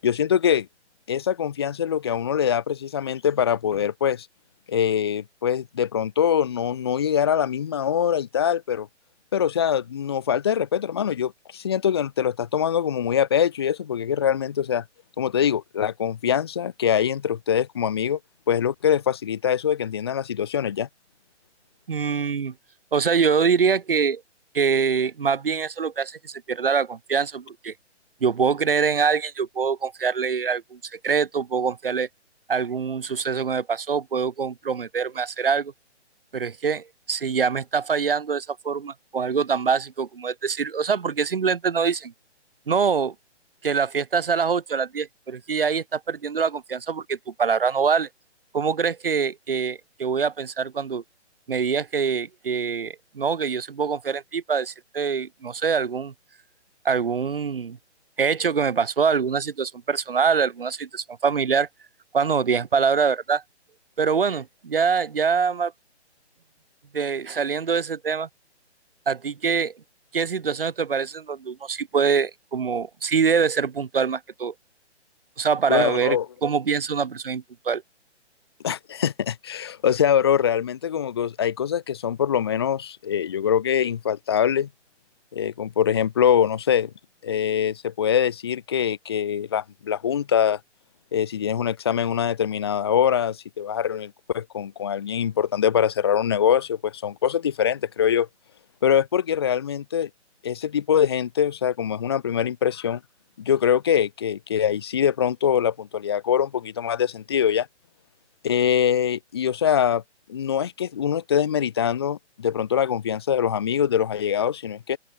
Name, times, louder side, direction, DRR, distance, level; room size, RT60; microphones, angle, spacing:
voice 1, 0.0-0.7 1.1-4.3 4.7-8.9 9.3-14.8 15.2-18.2 18.5-20.9 75.7-76.2 78.6-84.7 85.3-86.9 87.2-90.6 91.1-98.3 98.8-100.1 100.4-103.0 103.4-107.7 108.4-110.0 110.3-115.0, left 9 dB, 20° left, 1.4 m, -23 dB
voice 2, 21.9-22.5 22.9-24.2 24.5-27.7 28.2-32.1 32.5-35.7 36.3-42.1 42.7-43.1 43.6-48.1 48.5-51.0 51.5-56.1 56.8-57.8 58.2-61.7 62.1-63.4 64.0-65.7 66.9-68.3 69.1-69.7 70.1-74.5 75.4-77.8, right 6 dB, 50° right, 2.2 m, -24 dB
open air
hypercardioid pair, 175°, 35 cm